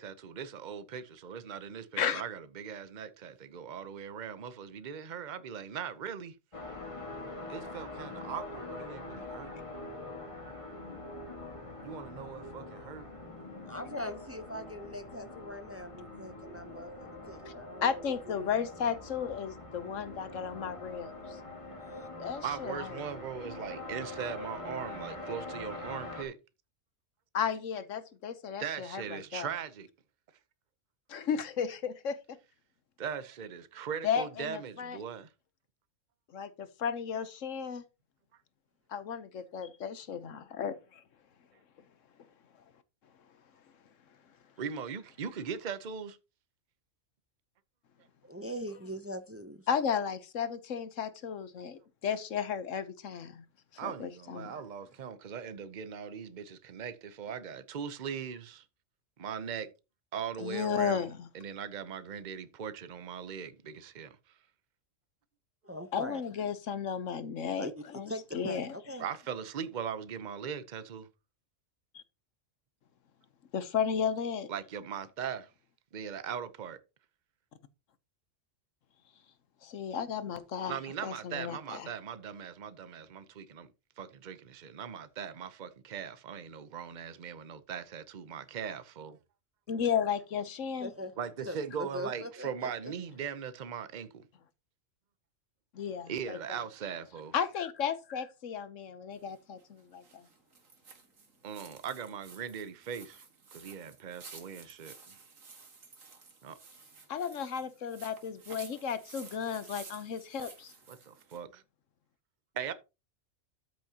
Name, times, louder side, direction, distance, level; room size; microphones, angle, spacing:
voice 1, 0.0-6.4 7.5-9.5 11.8-13.1 22.4-26.4 28.6-29.9 33.0-35.3 44.6-46.2 53.8-58.6 59.2-59.7 60.1-61.1 61.3-64.2 69.0-71.1 74.5-75.5 75.9-76.8 80.7-83.7 84.0-89.2 91.2-94.2 96.1-97.3 101.4-103.3 103.5-105.2 106.4-106.6 110.9-111.6 112.6-112.7, right 7 dB, 40° right, 0.8 m, -40 dB
sound 1, 6.5-26.2, left 2 dB, 25° left, 1.7 m, -44 dB
voice 2, 13.7-18.5 21.9-22.0 48.2-49.7 65.6-66.2 67.6-69.0 90.8-91.1 91.5-92.9, equal, 15° right, 0.5 m, -41 dB
voice 3, 17.8-21.4 22.2-22.9 27.3-29.5 31.1-32.4 34.0-35.0 36.3-37.8 38.9-41.0 49.7-53.4 53.8-54.6 60.4-61.3 65.9-68.7 71.9-72.0 73.5-74.5 79.6-80.8 81.0-81.9 89.7-90.9 95.7-96.6 97.3-100.2 107.1-110.7, left 7 dB, 75° left, 1.2 m, -34 dB
sound 2, 99.1-111.4, right 4 dB, 80° right, 2.2 m, -53 dB
13.0 x 6.2 x 2.9 m
omnidirectional pair, 1.3 m